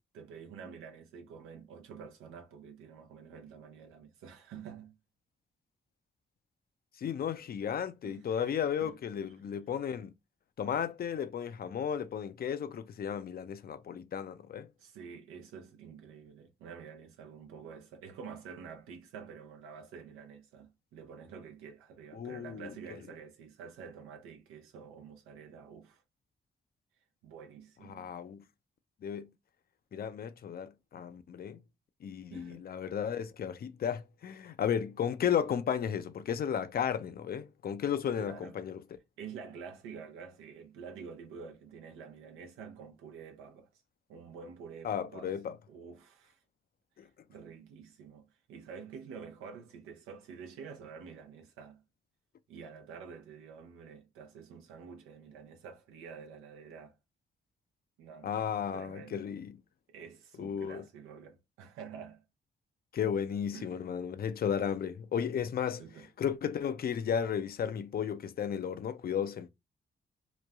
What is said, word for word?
te pedís una milanesa y comen ocho personas porque tiene más o menos el tamaño de la mesa. Sí, no, es gigante. Y todavía veo que le, le ponen tomate, le ponen jamón, le ponen queso, creo que se llama milanesa napolitana, ¿no ve? Sí, eso es increíble. Una milanesa con un poco de esa. Es como hacer una pizza, pero con la base de milanesa. Le pones lo que quieras arriba. Pero la Uh, clásica qué es esa que rico. decís, salsa de tomate y queso o mozzarella. Uf, buenísimo. Ah, uff. Debe... Mira, me ha hecho dar hambre. Y la verdad es que ahorita, a ver, ¿con qué lo acompañas eso? Porque esa es la carne, ¿no ve? ¿Con qué lo suelen Claro. acompañar usted? Es la clásica casi. El plático típico de Argentina es la milanesa con puré de papas. Un buen puré de Ah, puré de papas. papa. Uf, riquísimo. ¿Y sabes qué es lo mejor? Si te, so- si te llegas a dar milanesa y a la tarde te dio hambre, te haces un sándwich de milanesa fría de la heladera. No, no, Ah, qué tremendo. rico. Es un clásico acá. Qué buenísimo, hermano. Me has hecho dar hambre. Oye, es más, creo que tengo que ir ya a revisar mi pollo que está en el horno. Cuidado, se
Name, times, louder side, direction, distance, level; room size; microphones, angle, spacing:
voice 1, 0.1-5.0 8.0-9.0 14.8-26.0 27.2-28.1 32.3-32.6 38.2-38.6 39.2-43.7 44.1-45.4 45.7-46.4 47.3-51.8 52.5-56.9 58.0-58.3 58.7-59.3 59.9-62.2 63.5-63.8 65.8-66.1, right 6 dB, 85° right, 0.6 m, -48 dB
voice 2, 7.0-10.1 10.6-14.7 22.1-22.7 27.9-28.4 29.0-29.3 29.9-31.6 32.0-38.8 44.8-45.6 47.0-47.1 58.2-59.6 60.4-60.8 62.9-65.8 66.2-69.5, left 8 dB, 45° left, 0.4 m, -34 dB
3.0 x 2.1 x 2.3 m
supercardioid pair, 45°, 21 cm